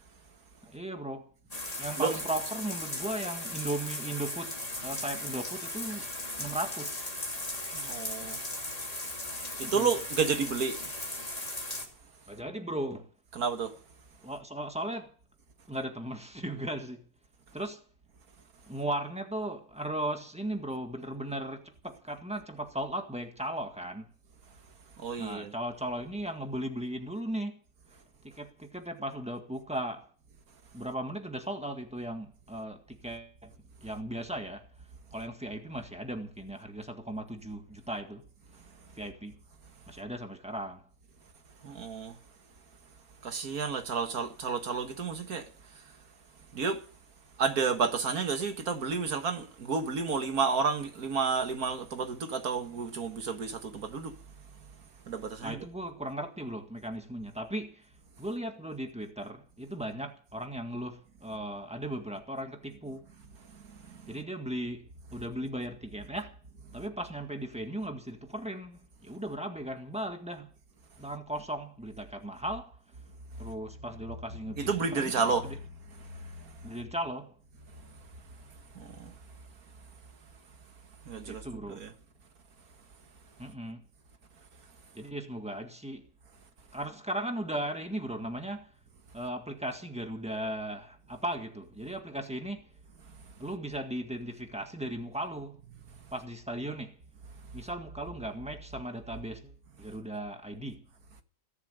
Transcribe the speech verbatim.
Iya bro, yang paling Loh. proper menurut gua yang Indomie Indofood, uh, type Indofood itu enam ratus. Oh. Itu lu gak jadi beli? Gak jadi bro. Kenapa tuh? So soalnya nggak ada temen juga sih. Terus nguarnya tuh harus ini bro, bener-bener cepet karena cepet sold out, banyak calo kan. Oh iya. Nah, calo-calo ini yang ngebeli-beliin dulu nih tiket-tiketnya pas udah buka berapa menit udah sold out itu yang uh, tiket yang biasa ya. Kalau yang V I P masih ada mungkin ya, harga satu koma tujuh juta itu V I P masih ada sampai sekarang. Oh. Kasihan lah calo-calo gitu, maksudnya kayak dia ada batasannya nggak sih? Kita beli misalkan gue beli mau lima orang lima lima tempat duduk atau gue cuma bisa beli satu tempat duduk, ada batasannya? Nah itu gue kurang ngerti bro mekanismenya, tapi gue lihat bro di Twitter itu banyak orang yang ngeluh, uh, ada beberapa orang ketipu. Jadi dia beli udah beli bayar tiketnya, tapi pas nyampe di venue nggak bisa ditukerin, ya udah berabe kan, balik dah tangan kosong, beli tiket mahal. Terus pas di lokasi itu beli dari calo? Beli dari calo. Oh. Nggak jelas itu bro ya. Mm-mm. Jadi ya semoga aja sih. Harus sekarang kan udah ada ini bro, namanya uh, aplikasi Garuda apa gitu. Jadi aplikasi ini lu bisa diidentifikasi dari muka lu pas di stadion nih. Misal muka lu nggak match sama database Garuda I D.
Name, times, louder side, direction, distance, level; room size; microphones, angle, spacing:
voice 1, 0.6-1.3 1.8-6.1 6.4-7.1 9.6-9.9 12.3-13.1 14.2-15.1 15.7-17.1 17.5-17.8 18.7-24.1 25.2-27.6 28.2-30.1 30.7-33.5 33.8-34.7 35.1-38.3 38.9-39.4 39.9-40.9 55.4-57.9 58.2-63.1 64.1-66.4 66.7-70.5 71.0-72.8 73.4-75.6 76.6-77.4 81.2-81.9 83.4-83.9 84.9-86.1 86.7-88.7 89.1-92.7 93.4-95.6 96.1-97.0 97.5-100.9, right 1 dB, 5° right, 1.7 m, -37 dB
sound 1, 1.5-11.9, left 1 dB, 25° left, 2.8 m, -37 dB
voice 2, 7.7-8.4 9.6-10.9 13.4-13.8 25.0-25.5 41.6-42.2 43.2-45.8 46.5-46.8 47.4-54.2 55.1-55.6 63.5-64.0 74.6-75.5 76.1-76.5 78.8-79.2 81.1-81.4 81.7-81.9, right 5 dB, 90° right, 2.1 m, -31 dB
17.5 x 7.3 x 9.2 m
omnidirectional pair, 1.5 m